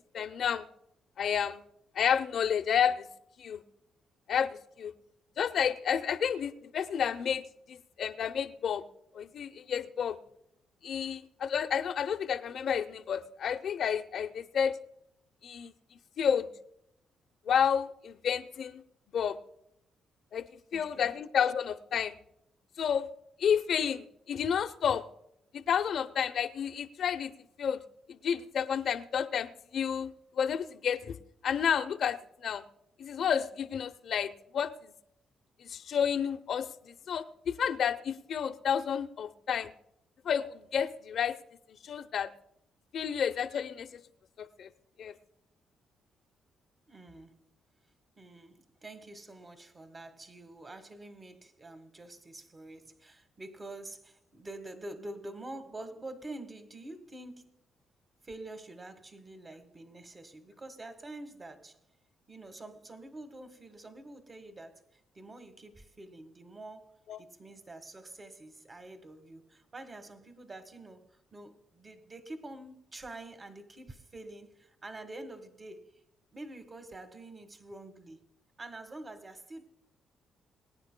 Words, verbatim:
Time now, I am I have knowledge, I have the skill, I have the skill. Just like I, I think the, the person that made this um, that made Bob, or is it, yes, Bob. He I don't, I don't I don't think I can remember his name, but I think I, I they said he he failed while inventing Bob. Like he failed, I think, thousand of time. So he failing, he did not stop. The thousand of time, like he, he tried it, he failed. He did the second time, the third time, till he was able to get it. And now look at it now. This is what is giving us light. What is is showing us this. So the fact that he failed thousand of time before he could get the right decision shows that failure is actually necessary for success. Yes. Mm. Mm, thank you so much for that. You actually made um, justice for it because the the, the, the, the more but, but then do, do you think failure should actually like be necessary? Because there are times that you know some some people don't feel, some people will tell you that the more you keep failing, the more it means that success is ahead of you. While there are some people that you know no they, they keep on trying and they keep failing, and at the end of the day, maybe because they are doing it wrongly, and as long as they are still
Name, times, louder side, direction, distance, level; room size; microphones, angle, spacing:
voice 1, 0.1-0.7 1.2-1.6 1.9-3.1 3.4-3.6 4.3-4.9 5.4-8.8 9.1-10.2 10.8-14.8 15.4-15.7 16.2-16.5 17.5-18.8 19.1-19.4 20.3-20.5 20.7-22.2 22.8-23.1 23.4-25.0 25.5-27.3 27.6-27.8 28.1-31.2 31.4-32.7 33.0-34.9 35.6-39.7 40.2-41.4 41.7-42.3 42.9-44.0 44.4-44.7 45.0-45.1 67.1-67.2, left 8 dB, 60° left, 0.7 m, -31 dB
voice 2, 20.7-21.2 46.9-47.5 48.2-57.6 58.2-61.8 62.3-76.0 76.3-78.2 78.6-79.7, right 2 dB, 30° right, 1.5 m, -47 dB
22.5 x 9.7 x 2.2 m
cardioid pair, 90°, 0 cm